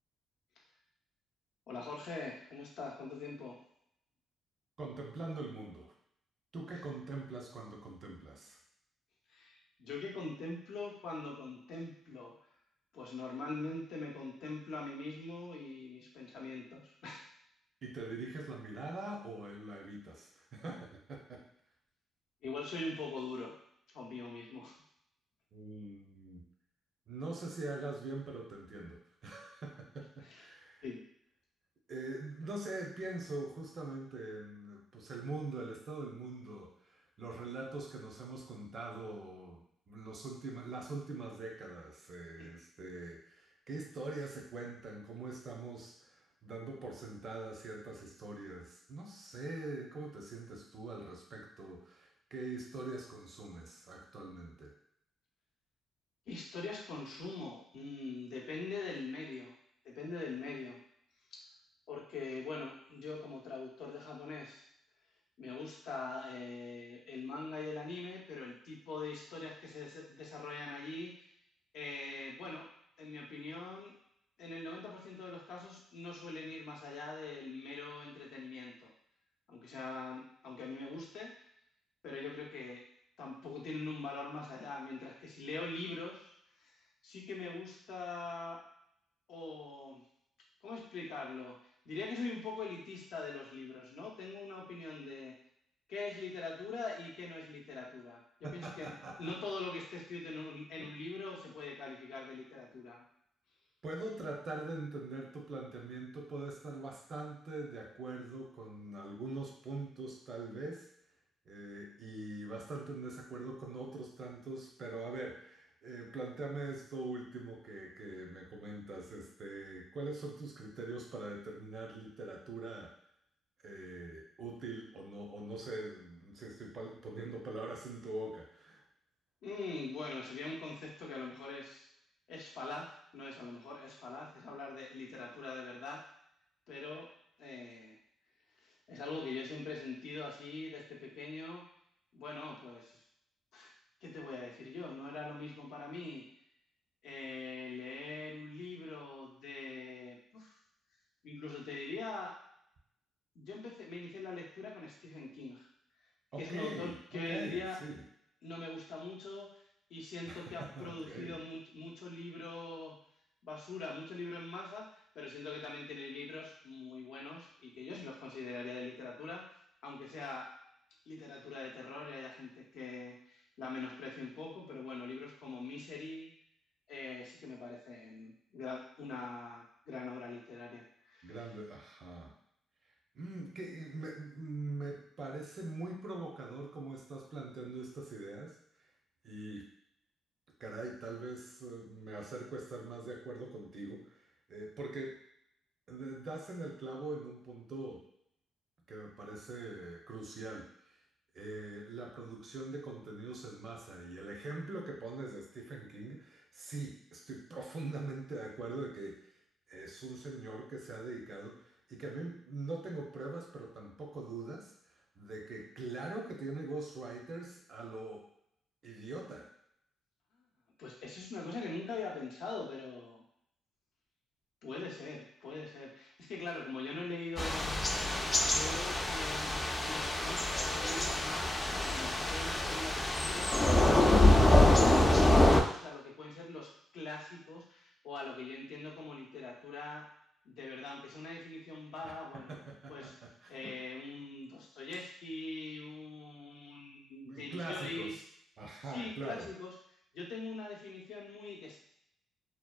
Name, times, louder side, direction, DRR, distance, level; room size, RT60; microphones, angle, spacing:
voice 1, 1.7-3.6 9.3-12.3 12.9-17.2 22.4-23.5 23.9-24.8 30.2-30.5 30.8-31.0 42.4-42.5 56.3-59.5 59.8-60.8 61.3-61.4 61.9-64.7 65.4-71.1 71.7-72.7 73.0-73.9 74.4-78.9 79.5-81.3 82.0-82.8 83.2-86.3 86.6-88.6 89.3-90.0 90.6-91.6 91.8-95.3 95.9-103.0 129.4-131.8 132.3-136.0 136.7-137.1 137.4-138.0 138.6-141.6 142.1-143.0 143.5-143.7 144.0-146.2 147.0-150.5 151.2-152.3 153.4-155.7 156.4-157.8 158.4-159.5 159.9-162.9 163.4-169.5 169.8-170.5 171.1-176.3 176.9-181.3 220.8-223.2 224.6-227.7 228.4-240.0 240.4-242.5 242.9-243.1 243.5-248.2 248.8-249.7 250.1-251.8, left 3 dB, 80° left, -1 dB, 0.6 m, -43 dB
voice 2, 4.8-5.9 6.5-8.6 17.8-21.4 25.5-26.5 27.1-30.8 31.9-36.7 37.2-54.7 98.4-99.3 100.8-100.9 103.8-110.9 111.5-122.9 123.6-128.8 156.3-158.0 160.3-161.4 181.2-182.3 183.1-188.6 189.2-189.6 190.6-195.2 195.9-198.0 198.9-200.9 201.3-209.2 209.7-214.7 215.2-218.2 218.8-219.5 242.0-243.7 247.2-248.2 248.6-249.5, right 2 dB, 50° right, 0 dB, 0.6 m, -43 dB
Thunder / Rain, 227.4-235.6, left 1 dB, 20° left, 0.3 m, -26 dB
2.7 x 2.1 x 2.3 m, 0.73 s
cardioid pair, 90°, 0 cm